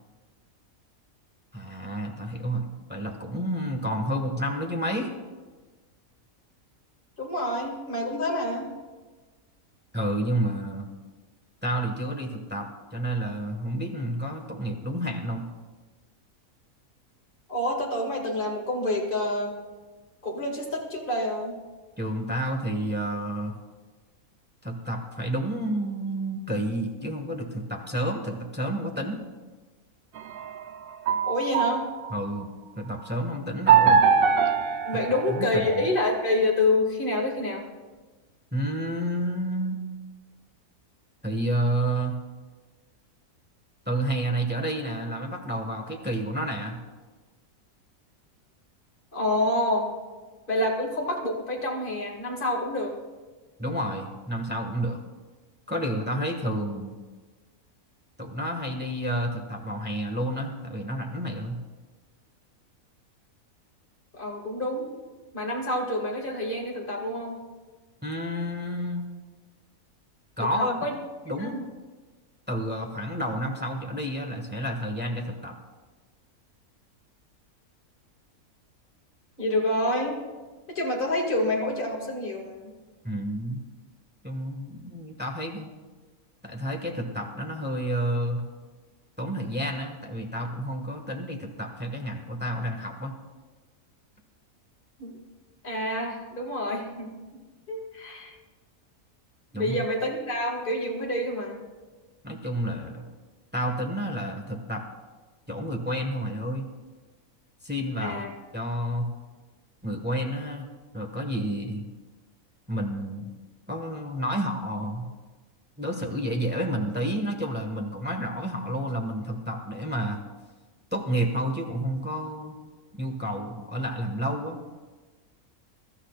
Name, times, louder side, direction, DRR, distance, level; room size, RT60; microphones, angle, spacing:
voice 1, 1.5-5.1 9.9-10.9 11.6-15.5 22.0-23.5 24.6-29.2 32.1-34.0 34.9-35.7 38.5-39.8 41.2-42.2 43.9-46.8 53.6-55.0 55.7-56.9 58.2-61.6 68.0-69.1 70.4-70.8 71.2-71.6 72.5-75.6 83.0-83.6 84.2-85.7 86.4-88.4 89.2-93.1 99.5-99.8 102.2-103.0 103.5-104.8 105.5-106.7 107.6-108.3 108.5-109.1 109.8-110.7 110.9-111.9 112.7-113.3 113.7-115.1 115.8-120.2 120.9-122.6 123.0-124.6, right 1 dB, 5° right, 2 dB, 1.4 m, -30 dB
voice 2, 7.2-8.7 17.5-19.5 20.2-21.6 31.2-31.8 34.9-37.7 49.1-49.9 50.5-52.9 64.1-64.9 65.3-67.4 70.6-70.9 71.4-71.7 79.4-80.2 80.7-82.7 95.0-95.2 95.6-97.3 97.7-98.3 99.5-101.6 108.0-108.3, left 1 dB, 35° left, 0 dB, 2.4 m, -27 dB
sound 1, 30.1-32.4 33.7-35.9, right 6 dB, 70° right, 0.5 m, -22 dB
23.5 x 13.0 x 2.4 m, 1.3 s
omnidirectional pair, 1.5 m